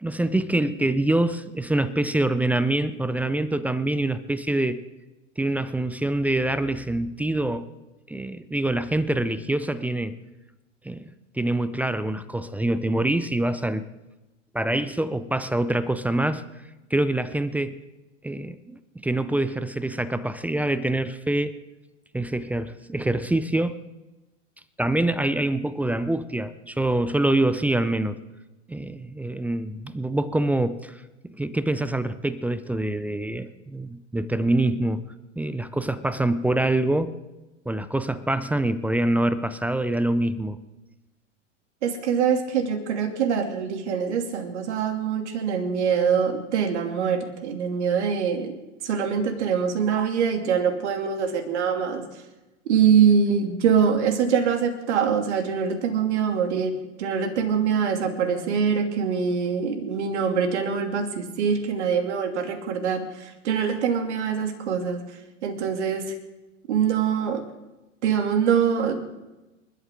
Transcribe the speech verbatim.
¿No sentís que, que Dios es una especie de ordenamiento, ordenamiento también y una especie de, tiene una función de darle sentido? Eh, digo, la gente religiosa tiene, eh, tiene muy claro algunas cosas. Digo, te morís y vas al paraíso o pasa otra cosa más. Creo que la gente eh, que no puede ejercer esa capacidad de tener fe, ese ejer ejercicio, también hay, hay un poco de angustia. Yo, yo lo vivo así al menos. Eh, en, ¿Vos cómo, qué, qué pensás al respecto de esto de, de determinismo? Eh, las cosas pasan por algo, o las cosas pasan y podrían no haber pasado y da lo mismo. Es que sabes que yo creo que las religiones están basadas mucho en el miedo de la muerte, en el miedo de solamente tenemos una vida y ya no podemos hacer nada más. Y yo eso ya lo he aceptado, o sea, yo no le tengo miedo a morir, yo no le tengo miedo a desaparecer, a que mi, mi nombre ya no vuelva a existir, que nadie me vuelva a recordar, yo no le tengo miedo a esas cosas. Entonces, no, digamos, no,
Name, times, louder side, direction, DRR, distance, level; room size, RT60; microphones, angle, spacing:
voice 1, 0.0-4.8 5.4-7.7 8.1-10.2 10.8-11.1 11.4-13.9 14.5-16.4 16.9-17.8 18.2-21.6 22.1-23.8 24.8-28.2 28.7-31.0 31.3-35.0 35.4-37.2 37.7-40.6, right 1 dB, 5° right, 14 dB, 0.5 m, -25 dB
voice 2, 41.8-48.5 48.8-52.0 52.7-56.7 57.0-65.0 65.4-66.1 66.7-67.4 68.0-69.0, right 7 dB, 65° right, 4 dB, 2.9 m, -24 dB
28.0 x 12.5 x 3.8 m, 1.1 s
hypercardioid pair, 100°, 38 cm